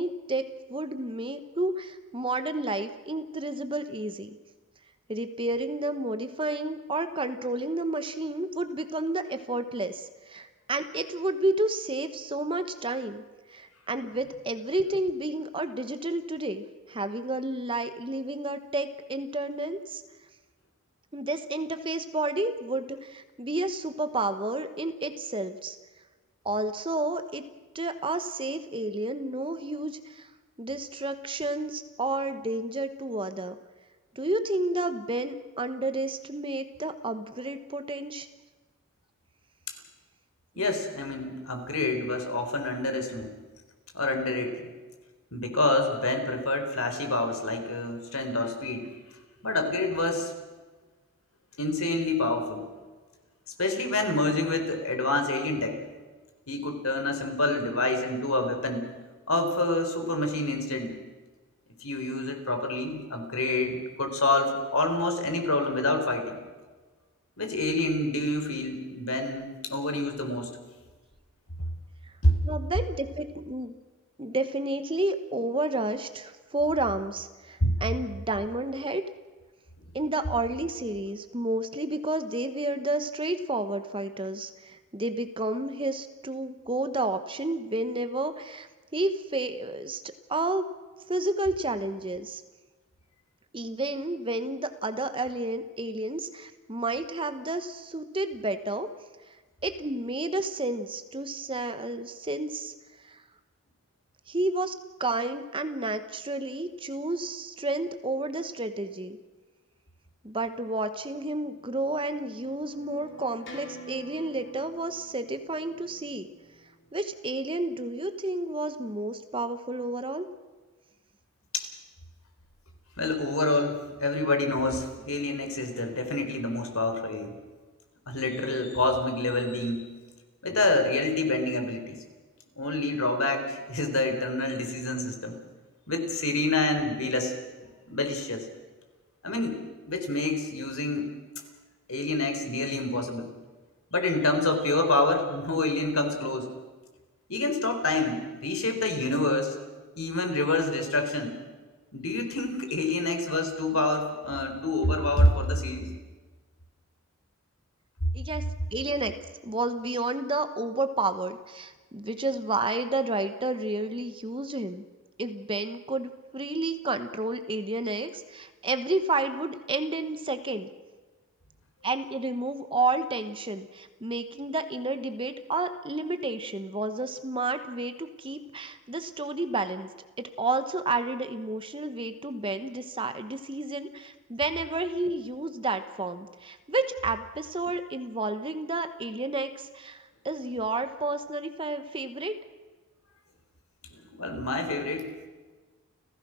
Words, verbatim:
tech would make to modern life incredible easy. Repairing the modifying or controlling the machine would become the effortless, and it would be to save so much time. And with everything being a digital today, having a li- living a tech internets, this interface body would be a superpower in itself. Also, it uh, a safe alien, no huge destructions or danger to other. Do you think the Ben underestimate the upgrade potential? Yes, I mean, upgrade was often underestimated or underrated because Ben preferred flashy powers like uh, strength or speed. But upgrade was insanely powerful, especially when merging with advanced alien tech. He could turn a simple device into a weapon of a super machine instantly. If you use it properly, upgrade could solve almost any problem without fighting. Which alien do you feel Ben overused the most? Uh, ben defi- definitely overrushed forearms and diamond head in the early series, mostly because they were the straightforward fighters. They become his to go the option whenever he faced a physical challenges, even when the other alien aliens might have the suited better. It made a sense to sa- since he was kind and naturally choose strength over the strategy. But watching him grow and use more complex alien later was satisfying to see. Which alien do you think was most powerful overall? Well, overall, everybody knows Alien X is the, definitely the most powerful alien. A literal cosmic level being with a reality bending abilities. Only drawback is the eternal decision system with Serena and Belus, Belicious. I mean, which makes using Alien X nearly impossible. But in terms of pure power, no alien comes close. He can stop time, reshape the universe, even reverse destruction. Do you think Alien X was too power, uh, too overpowered for the series? Yes, Alien X was beyond the overpowered, which is why the writer rarely used him. If Ben could freely control Alien X, every fight would end in second and remove all tension, making the inner debate a limitation was a smart way to keep the story balanced. It also added an emotional way to Ben's deci- decision whenever he used that form. Which episode involving the Alien X is your personally fa- favorite? Well, my favorite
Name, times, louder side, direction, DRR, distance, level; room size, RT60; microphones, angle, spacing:
voice 1, 0.0-4.4 5.1-13.2 13.5-20.0 21.1-25.8 26.4-27.4 27.7-30.3 30.6-33.6 34.1-38.3 72.0-72.1 72.5-73.7 74.2-79.0 79.9-90.7 91.1-92.4 93.5-98.9 99.6-103.2 104.3-104.7 105.0-109.2 110.2-116.3 116.9-120.3 158.1-158.4 158.7-159.1 159.4-164.8 165.2-170.7 171.8-179.9 180.2-192.3, right 2 dB, 25° right, 10 dB, 1.2 m, -31 dB
voice 2, 40.6-43.3 43.9-44.7 45.3-48.9 49.4-50.3 51.6-52.7 53.6-55.8 56.5-58.9 59.3-61.0 61.8-66.4 67.4-70.5 72.2-72.4 77.6-77.7 121.5-121.7 123.0-127.4 128.1-129.8 130.4-132.0 132.6-135.4 135.9-137.3 137.6-138.4 139.2-139.6 139.9-141.1 141.9-143.3 143.9-146.5 147.3-149.5 150.0-151.3 151.9-155.9 193.9-195.1, left 2 dB, 85° left, 6 dB, 4.0 m, -27 dB
sound 1, 111.2-116.9, equal, 55° left, 4.4 m, -48 dB
29.5 x 16.0 x 6.3 m, 1.3 s
head